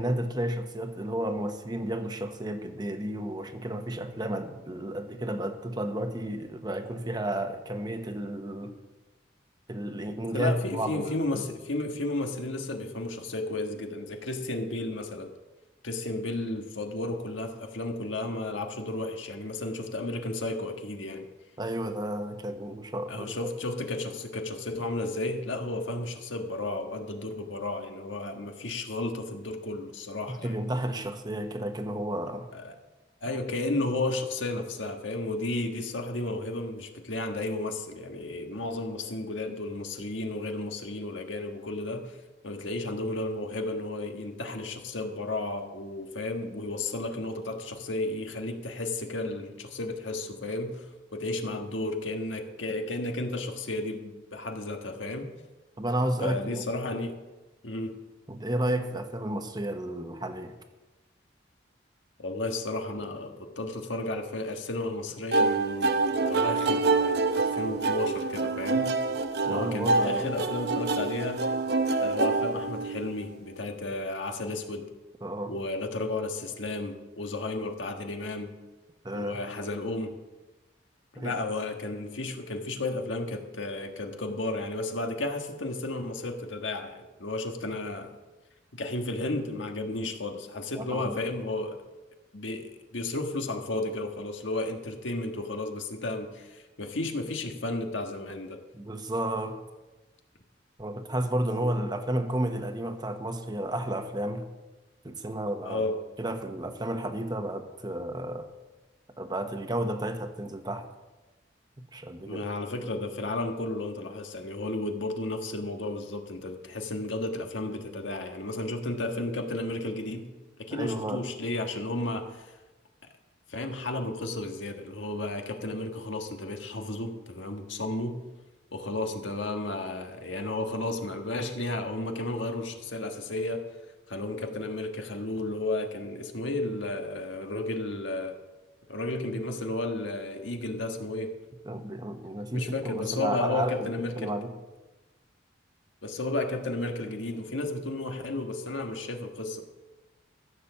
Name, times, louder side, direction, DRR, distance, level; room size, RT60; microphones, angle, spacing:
voice 1, 0.0-8.7 9.7-11.5 21.6-23.3 30.3-32.5 55.8-56.6 58.3-60.5 69.5-70.4 75.2-75.5 79.0-79.4 81.1-81.4 90.8-91.1 98.7-99.6 100.8-104.4 105.0-105.8 106.2-108.5 109.2-110.8 111.8-112.4 120.7-121.2 141.7-143.9 144.2-144.5, right 1 dB, 25° right, 6 dB, 1.1 m, -32 dB
voice 2, 10.3-15.3 15.8-21.3 23.1-30.6 32.6-32.7 33.2-42.2 42.4-50.8 51.1-55.3 56.2-57.2 57.6-58.0 62.2-68.9 69.4-71.5 72.0-74.9 75.5-78.6 79.1-80.2 81.1-88.1 88.7-91.8 92.3-98.6 105.6-106.0 112.3-120.3 120.6-122.5 123.5-128.2 128.7-133.7 134.1-138.4 138.9-141.4 142.5-144.3 146.0-149.6, left 2 dB, 80° left, 4 dB, 1.5 m, -33 dB
sound 1, 65.3-73.2, right 3 dB, 60° right, 0.8 m, -26 dB
14.5 x 7.1 x 7.0 m, 1.1 s
head